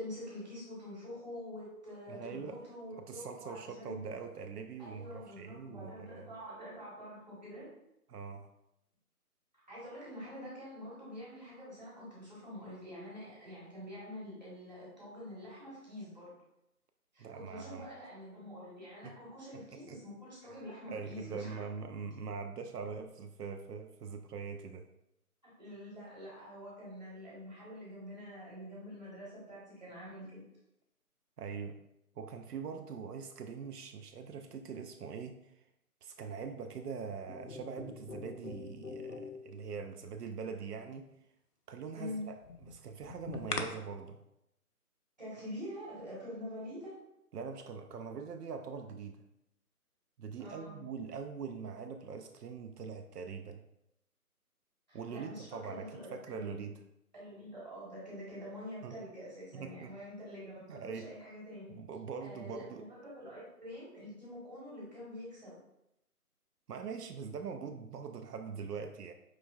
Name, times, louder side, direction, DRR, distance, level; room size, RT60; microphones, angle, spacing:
voice 1, 0.0-4.1 4.8-7.7 9.7-16.3 17.1-21.6 25.4-30.4 41.9-42.3 45.2-46.9 50.4-50.8 54.9-56.7 57.1-61.7 62.2-65.6, equal, 30° right, -7 dB, 1.3 m, -46 dB
voice 2, 2.1-2.6 3.0-6.3 8.1-8.5 17.2-17.9 19.0-19.2 19.5-20.0 20.4-20.6 20.9-24.9 31.4-31.8 32.2-35.5 36.0-41.1 41.7-42.4 42.6-44.2 47.3-49.2 50.2-53.6 54.9-56.8 58.8-59.0 59.5-60.0 60.7-61.1 61.7-62.8 66.7-69.1, right 5 dB, 85° right, 6 dB, 0.5 m, -43 dB
sound 1, 37.3-39.6 42.4-43.7, left 4 dB, 80° left, 0.7 m, -42 dB
4.9 x 3.1 x 2.3 m, 0.84 s
figure-of-eight pair, 175°, 46 cm